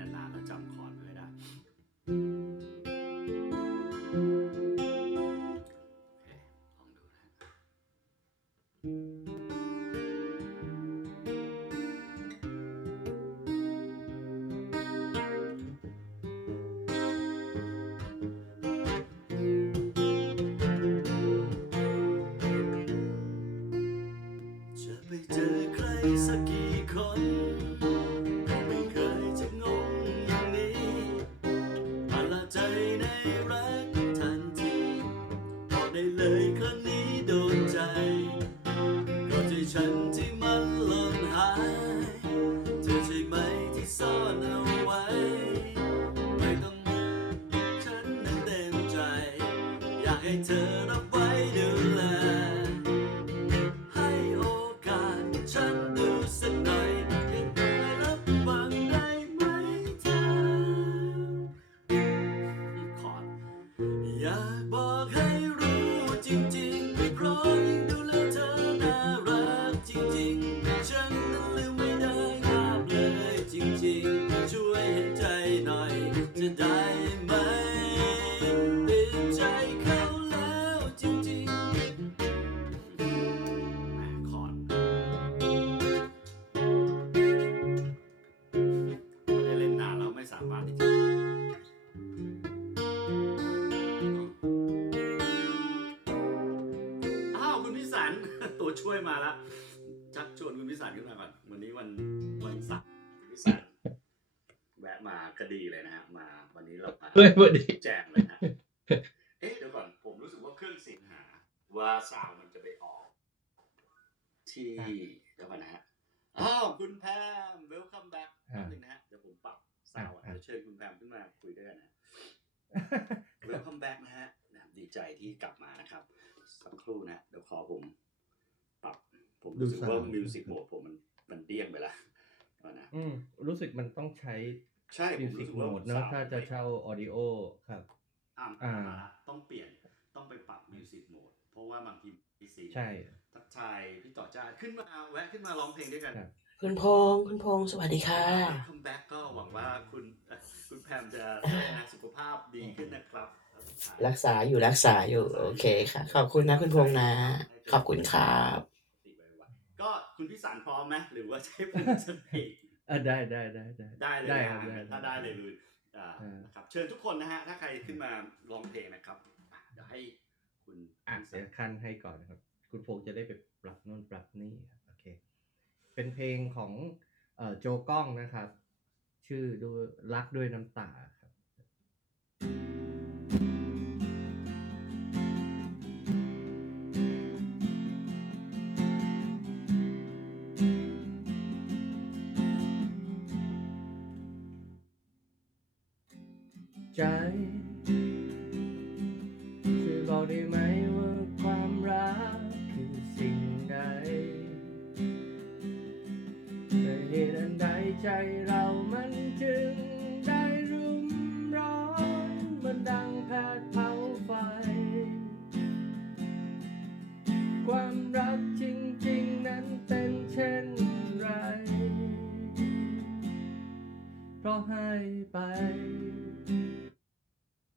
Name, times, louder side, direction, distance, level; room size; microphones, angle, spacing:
voice 1, 0.0-1.6 2.1-6.4 7.4-7.5 8.8-61.6 61.9-103.6 104.8-107.1 107.8-108.0 109.4-111.3 111.7-113.1 114.5-115.8 116.3-118.3 118.6-119.0 119.2-119.5 119.9-120.2 120.5-121.8 122.1-122.3 123.4-124.3 124.5-126.0 126.9-127.2 127.5-127.9 128.8-129.0 129.4-131.0 131.3-132.0 132.6-132.9 134.9-136.7 138.4-139.7 140.1-141.3 141.6-142.1 142.6-142.7 143.5-146.1 148.0-154.1 155.3-155.7 156.1-156.2 156.5-157.4 159.2-159.3 159.8-161.9 162.3-162.5 164.0-165.6 165.9-166.2 166.6-169.2 169.5-169.6 169.9-170.1 170.7-170.9 171.2-171.3, right 2 dB, 85° right, 1.3 m, -32 dB
voice 2, 107.1-107.7 108.2-108.5 108.9-109.1 114.8-114.9 118.5-118.7 120.0-120.4 122.7-123.2 123.5-123.6 129.6-130.1 132.9-134.6 135.2-137.8 138.6-139.0 142.7-143.0 146.1-146.3 149.6-149.7 152.6-152.9 161.7-162.4 162.9-164.0 164.3-165.3 166.2-166.5 167.9-168.0 171.1-172.2 172.7-173.3 173.6-174.6 175.1-175.2 176.0-177.0 177.4-178.5 179.3-181.1 182.4-194.8 196.1-226.9, right 2 dB, 35° right, 0.7 m, -32 dB
voice 3, 146.6-148.7 151.4-151.9 154.0-158.6, left 1 dB, 30° left, 1.6 m, -26 dB
4.3 x 2.3 x 3.9 m
head